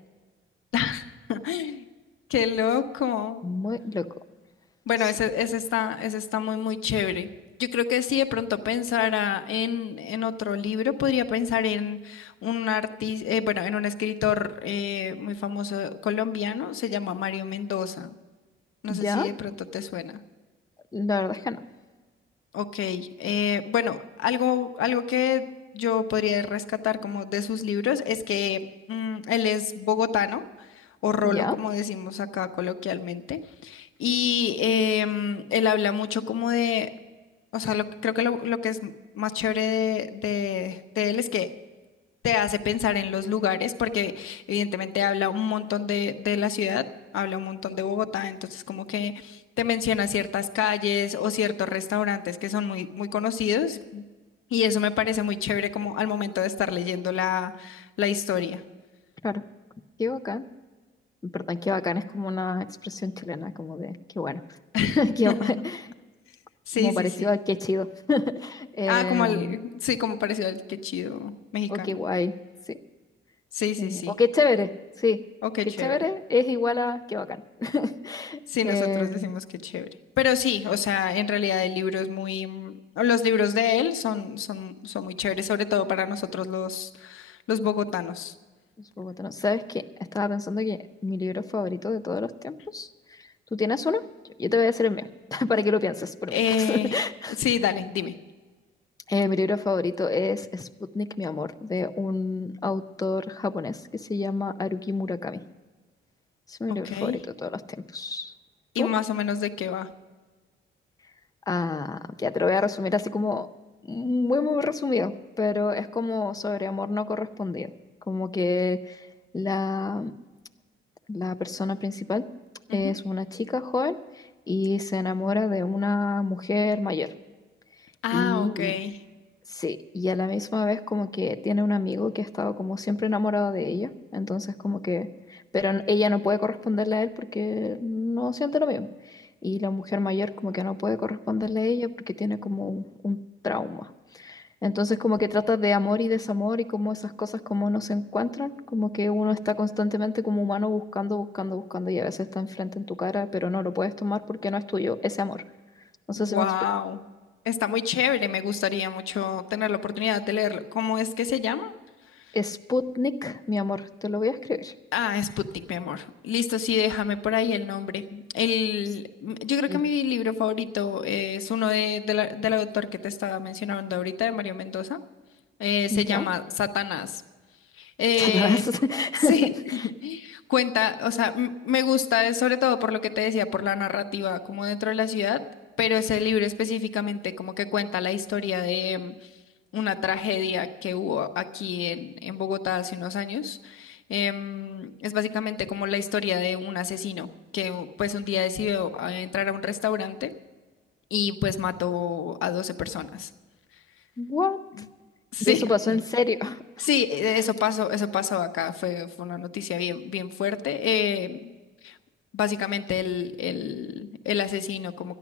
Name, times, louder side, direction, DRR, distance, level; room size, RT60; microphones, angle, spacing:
voice 1, 0.7-1.8 2.3-3.4 4.9-7.3 7.6-18.2 18.8-20.2 22.5-30.7 31.0-36.9 37.5-41.5 42.2-46.9 47.1-54.0 54.5-58.6 64.7-65.0 65.2-65.5 66.7-67.3 68.9-72.0 73.5-74.2 75.4-76.0 78.5-79.9 80.2-88.3 96.3-96.9 97.4-98.1 106.7-107.2 108.7-109.9 122.7-122.9 128.0-128.9 156.2-157.0 157.5-161.7 164.9-175.0 175.6-177.2 177.8-178.6 179.3-185.4 185.8-189.1 189.7-197.3 197.5-200.3 201.1-203.3 205.3-206.0 206.8-211.5 211.8-211.9 212.3-215.2, left 9 dB, 80° left, 10 dB, 0.8 m, -27 dB
voice 2, 3.4-4.1 18.9-19.3 20.9-21.6 31.2-31.6 59.2-59.4 60.0-60.4 61.2-64.4 65.0-65.8 66.8-69.6 71.7-72.4 72.7-72.8 73.8-74.7 75.0-75.2 75.8-79.3 89.0-93.2 93.5-94.0 94.4-97.4 99.1-105.4 106.5-108.3 108.8-108.9 111.5-113.5 113.9-117.7 118.1-119.0 119.3-120.1 121.1-122.3 122.7-127.1 128.1-128.7 129.5-155.4 156.1-156.5 162.3-164.7 169.7-169.8 175.9-176.2 178.2-179.4 179.7-179.9 204.2-204.6 205.4-206.6, left 3 dB, 15° left, 7 dB, 0.6 m, -27 dB
13.0 x 11.0 x 6.0 m, 1.3 s
cardioid pair, 135°, 21 cm